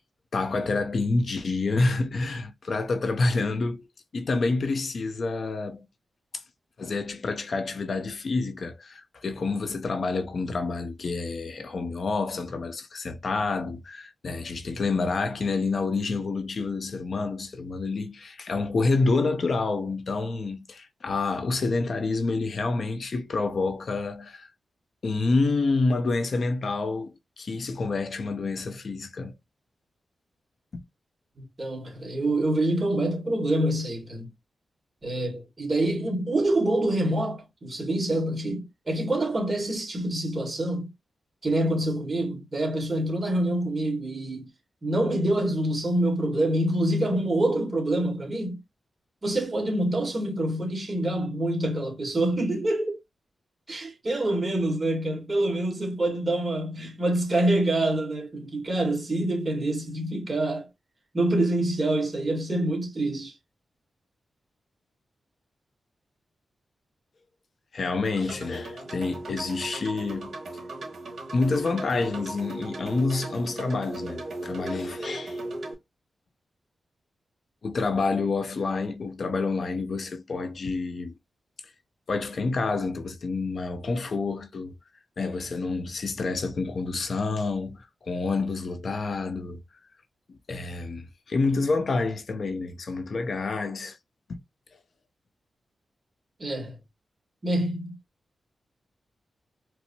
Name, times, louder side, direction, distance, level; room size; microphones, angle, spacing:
voice 1, 0.3-3.9 4.1-5.9 6.3-6.4 6.8-24.5 25.0-29.3 67.7-70.4 71.3-75.4 77.6-81.1 82.1-84.8 85.2-89.6 90.5-94.0 94.3-94.4, left 3 dB, 60° left, 0.5 m, -28 dB
voice 2, 31.4-34.3 35.0-40.9 41.4-44.5 44.8-48.6 49.2-53.0 53.7-60.7 61.1-63.3 96.4-96.8 97.4-97.9, right 1 dB, 35° right, 1.7 m, -26 dB
sound 1, 68.0-75.7, right 2 dB, 70° right, 1.3 m, -37 dB
4.5 x 2.0 x 2.7 m
cardioid pair, 90°, 0 cm